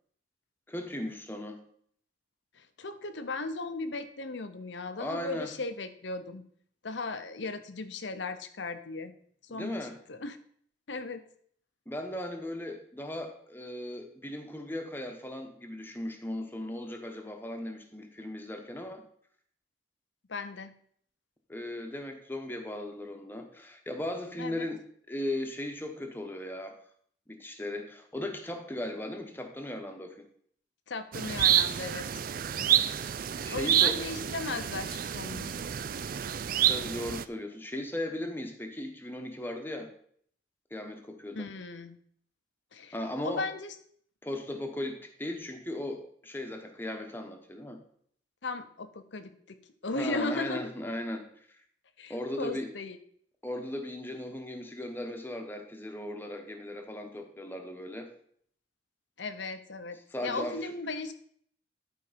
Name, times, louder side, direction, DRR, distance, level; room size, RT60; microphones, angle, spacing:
voice 1, 0.7-1.6 5.0-5.5 9.5-10.0 11.9-19.0 21.5-24.8 25.1-26.7 27.3-30.3 33.4-34.0 36.6-39.9 40.7-41.5 42.9-43.5 44.2-47.8 49.9-51.2 52.1-52.7 53.4-58.1 60.1-60.7, left 1 dB, 10° left, 4 dB, 1.0 m, -37 dB
voice 2, 2.5-6.4 6.8-9.1 9.4-9.8 10.1-10.4 10.9-11.2 20.3-20.7 24.4-24.7 30.9-32.3 32.6-32.8 33.5-35.5 41.3-42.0 42.7-43.0 43.2-43.7 48.4-50.6 52.0-53.0 59.2-61.1, left 3 dB, 70° left, 10 dB, 0.8 m, -37 dB
sound 1, 31.1-37.2, right 10 dB, 45° right, 0.3 m, -28 dB
11.5 x 5.0 x 5.1 m, 0.62 s
head